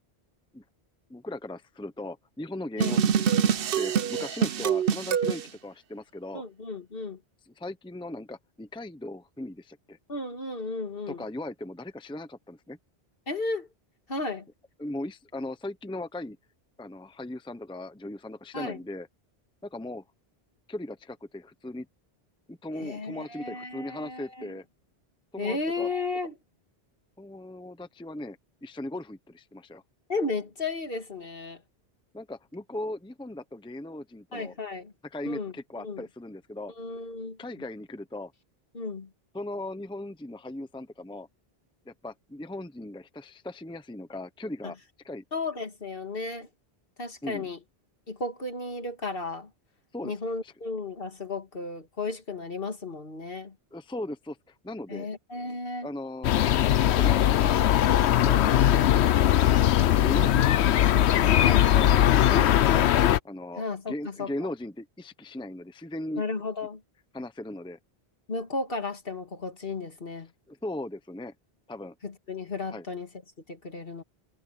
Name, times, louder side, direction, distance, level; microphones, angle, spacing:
voice 1, 1.1-3.4 3.8-6.4 7.5-10.0 11.1-12.8 14.8-16.4 16.8-19.1 19.6-20.0 20.7-21.9 22.5-24.6 25.3-25.9 27.2-29.8 32.1-34.5 35.1-36.7 37.4-38.3 39.3-41.3 41.9-44.8 45.0-45.2 47.2-47.5 49.9-50.1 50.4-50.5 53.7-55.1 55.8-57.2 58.0-58.6 59.5-60.8 61.4-62.9 63.2-66.2 67.1-67.8 70.5-71.3 71.7-71.9 72.7-72.9, left 1 dB, 5° left, 0.7 m, -38 dB
sound 1, 2.8-5.4, right 8 dB, 65° right, 0.9 m, -25 dB
voice 2, 6.3-7.2 10.1-11.2 13.3-13.7 14.1-14.5 18.5-18.8 22.8-24.5 25.4-26.3 30.1-31.6 34.3-34.9 35.2-35.5 35.8-36.0 36.8-37.4 38.7-39.1 44.6-44.7 45.3-46.5 47.0-47.6 48.1-49.5 50.0-53.6 54.9-55.9 61.4-61.7 63.6-64.3 66.2-66.8 68.3-70.3 72.0-73.1 73.5-74.0, left 3 dB, 60° left, 2.4 m, -34 dB
sound 2, 56.2-63.2, left 11 dB, 85° left, 0.9 m, -20 dB
omnidirectional pair, 1.1 m